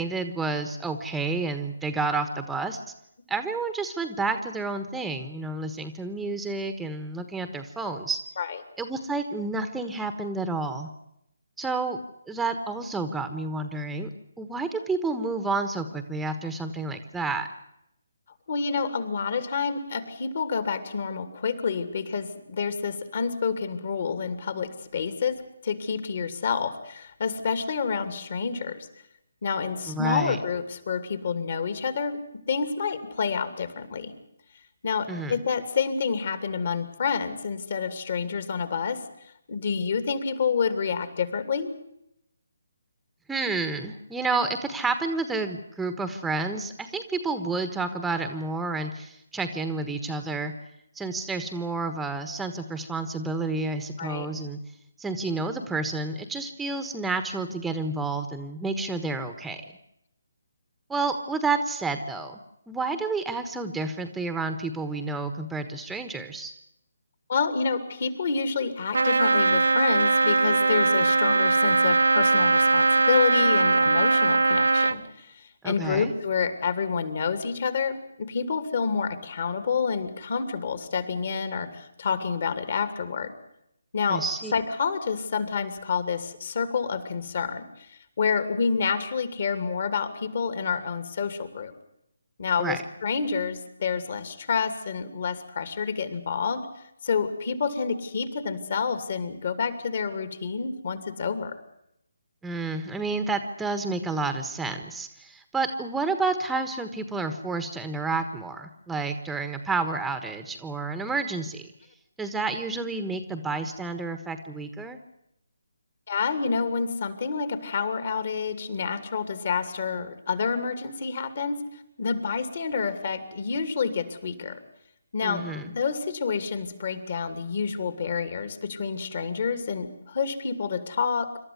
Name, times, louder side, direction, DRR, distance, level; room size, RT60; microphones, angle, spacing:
voice 1, 0.0-2.8 3.3-8.2 8.8-10.9 11.6-12.0 12.3-14.1 14.4-17.5 29.9-30.4 35.1-35.3 43.3-50.5 50.9-54.6 55.0-59.6 60.9-62.4 62.7-66.5 75.6-76.1 84.1-84.5 92.6-92.8 102.4-111.7 112.2-115.0 125.2-125.7, right 3 dB, 5° right, 8 dB, 1.3 m, -30 dB
voice 2, 18.5-28.9 29.4-32.2 32.5-34.1 34.8-39.0 39.5-41.7 54.0-54.3 67.3-83.3 83.9-84.2 84.5-91.7 92.4-96.7 97.0-101.6 116.1-121.6 122.0-124.6 125.1-131.3, left 5 dB, 50° left, 10 dB, 2.9 m, -28 dB
Trumpet, 68.9-75.0, right 3 dB, 70° right, 0.8 m, -21 dB
27.0 x 13.0 x 9.6 m, 0.79 s
figure-of-eight pair, 145°, 0 cm